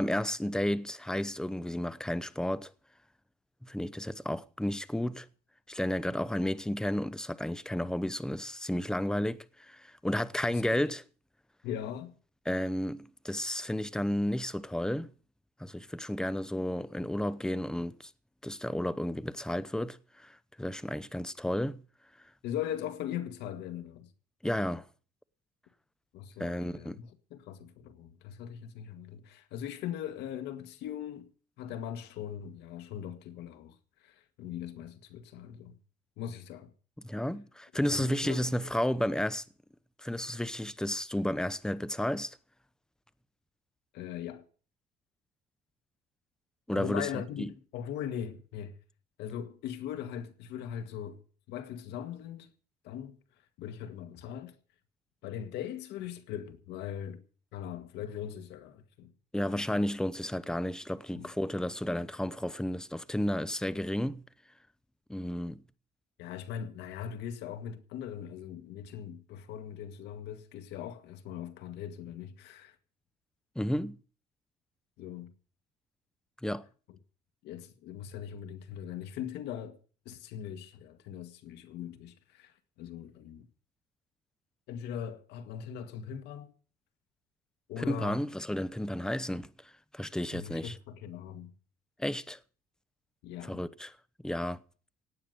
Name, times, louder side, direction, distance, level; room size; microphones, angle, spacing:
voice 1, 0.0-2.7 3.6-5.3 5.7-11.0 12.5-15.1 15.6-18.1 18.4-21.8 24.4-24.8 26.4-27.0 37.0-39.4 40.0-42.4 46.7-47.5 59.3-64.2 65.1-65.6 73.6-74.0 76.4-76.7 87.8-90.8 92.0-92.4 93.4-93.9 94.2-94.6, left 1 dB, 5° left, 0.8 m, -32 dB
voice 2, 10.5-10.9 11.6-12.1 22.4-24.1 26.1-31.3 31.6-35.8 36.2-36.7 37.9-38.7 43.9-44.5 46.7-47.5 47.7-48.7 49.2-51.2 51.5-52.5 52.8-53.2 53.6-54.6 55.2-57.2 57.5-59.1 59.5-59.8 61.2-61.3 66.2-72.8 75.0-75.3 76.9-77.0 77.4-79.8 80.1-83.5 84.7-86.5 87.7-88.2 90.3-91.5 93.2-93.6, left 9 dB, 85° left, 1.9 m, -40 dB
17.5 x 9.2 x 6.8 m
cardioid pair, 110°, 17 cm